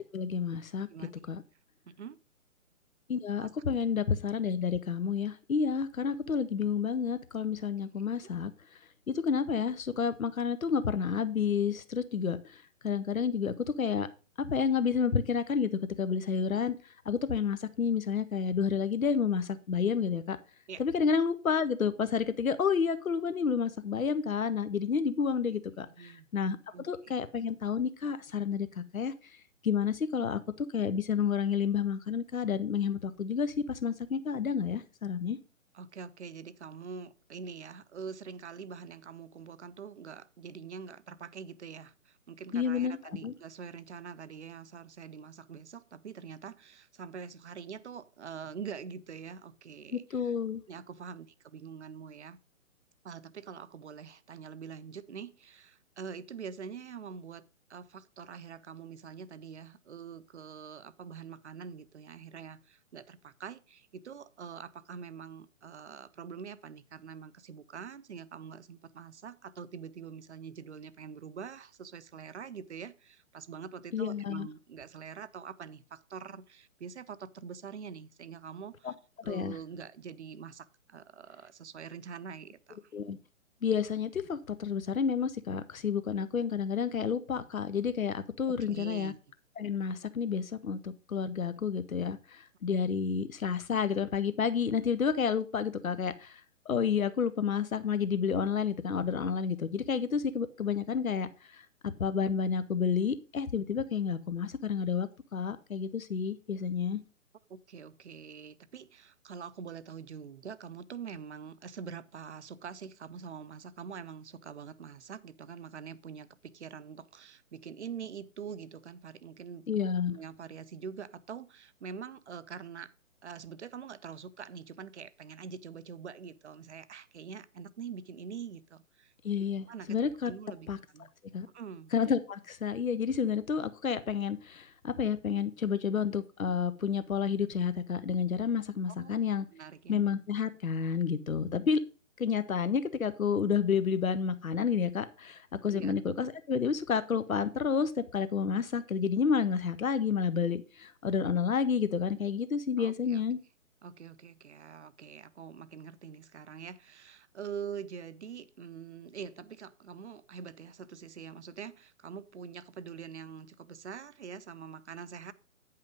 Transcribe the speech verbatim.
Lagi masak Gimana gitu, Kak. gimana? Mhm? Iya, aku pengen dapat saran deh dari kamu ya. Iya, karena aku tuh lagi bingung banget kalau misalnya aku masak, itu kenapa ya, suka makanan tuh nggak pernah habis. Terus juga kadang-kadang juga aku tuh kayak, apa ya, nggak bisa memperkirakan gitu ketika beli sayuran, aku tuh pengen masak nih misalnya kayak dua hari lagi deh mau masak bayam gitu ya, Kak. Iya. Tapi kadang-kadang lupa gitu, pas hari ketiga, "Oh iya aku lupa nih belum masak bayam kan." Nah jadinya dibuang deh gitu, Kak. Mmm, Nah aku tuh oke. kayak pengen tahu nih, Kak, saran dari Kakak ya, gimana sih kalau aku tuh kayak bisa mengurangi limbah makanan, Kak, dan menghemat waktu juga sih pas masaknya, Kak, ada nggak ya sarannya? Oke oke, jadi kamu ini ya, eee, seringkali bahan yang kamu kumpulkan tuh nggak jadinya nggak terpakai gitu ya? Mungkin Iya karena bener, akhirnya tadi Kak. nggak sesuai rencana tadi ya, yang seharusnya dimasak besok, tapi ternyata sampai esok harinya tuh, eee, enggak gitu ya? Oke, Betul. ini aku paham nih kebingunganmu ya. Eee, tapi kalau aku boleh tanya lebih lanjut nih, eee, itu biasanya yang membuat, eee, faktor akhirnya kamu misalnya tadi ya, eee, ke apa, bahan makanan gitu ya, akhirnya nggak terpakai, itu, eee, apakah memang, eee, problemnya apa nih? Karena memang kesibukan sehingga kamu nggak sempat masak atau tiba-tiba misalnya jadwalnya pengen berubah sesuai selera gitu ya, pas banget waktu itu Iya, emang nggak selera atau apa nih faktor biasanya faktor terbesarnya nih sehingga kamu, faktor ya. eee, nggak jadi masak, eee, sesuai rencana gitu? Oke. Biasanya tuh faktor terbesarnya memang sih, Kak, kesibukan aku yang kadang-kadang kayak lupa, Kak. Jadi kayak aku tuh Oke. rencana ya, pengen masak nih besok untuk keluarga aku gitu ya, di hari Selasa gitu kan pagi-pagi. Nah tiba-tiba kayak lupa gitu, Kak, kayak, "Oh iya aku lupa masak," malah jadi beli online gitu kan, order online gitu. Jadi kayak gitu sih kebe kebanyakan kayak, apa bahan-bahan yang aku beli, eh tiba-tiba kayak nggak aku masak karena nggak ada waktu, Kak. Kayak gitu sih biasanya. Oh, oke oke. Tapi kalau aku boleh tahu juga, kamu tuh memang, eee, seberapa suka sih kamu sama memasak? Kamu emang suka banget masak gitu kan, makanya punya kepikiran untuk bikin ini, itu gitu kan, vari mungkin Iya. punya variasi juga atau memang, eee, karena, eee, sebetulnya kamu nggak terlalu suka nih, cuman kayak pengen aja coba-coba gitu, misalnya, "Ah, kayaknya enak nih bikin ini," gitu. Iya iya. Gimana Sebenarnya karena kecenderunganmu lebih ke terpaksa sana? sih, Kak. Mhm, Karena terpaksa, iya. Jadi sebenarnya tuh aku kayak pengen, apa ya, pengen coba-coba untuk, eee, punya pola hidup sehat ya, Kak, dengan cara masak-masakan oh, yang menarik ya. memang sehat kan, gitu. Tapi kenyataannya ketika aku udah beli-beli bahan makanan gitu ya, Kak, aku Iya. simpan di kulkas, eh tiba-tiba suka kelupaan terus setiap kali aku mau masak gitu. Jadinya malah nggak sehat lagi, malah beli order online lagi gitu kan, kayak gitu sih Oke biasanya. oke. Oke oke oke, eee, oke, aku makin ngerti nih sekarang ya. Eee, jadi, mmm, iya tapi ka kamu hebat ya satu sisi ya, maksudnya kamu punya kepedulian yang cukup besar ya sama makanan sehat,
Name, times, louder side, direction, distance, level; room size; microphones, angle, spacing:
voice 1, 0.1-1.4 3.1-14.1 14.4-20.4 20.8-35.4 42.5-43.3 49.9-50.6 73.9-74.5 78.8-78.9 79.2-79.6 82.9-83.2 83.6-89.1 89.6-101.7 102.0-107.0 119.7-120.1 129.2-130.3 130.7-130.8 131.3-131.5 131.9-139.5 139.9-141.8 142.2-153.4, left 6 dB, 80° left, 0.7 m, -30 dB
voice 2, 0.9-1.3 1.9-2.2 3.3-3.5 20.7-20.8 25.5-25.6 26.0-26.3 26.7-27.2 35.7-50.3 50.7-52.4 53.0-78.9 79.2-82.9 88.7-89.2 107.5-119.7 120.1-122.9 123.2-129.1 129.7-130.0 130.2-131.1 131.5-131.9 139.0-139.2 139.5-140.0 145.7-145.9 152.8-153.2 153.8-165.3, right 7 dB, 55° right, 0.6 m, -45 dB
9.0 x 5.7 x 5.1 m
figure-of-eight pair, 135°, 41 cm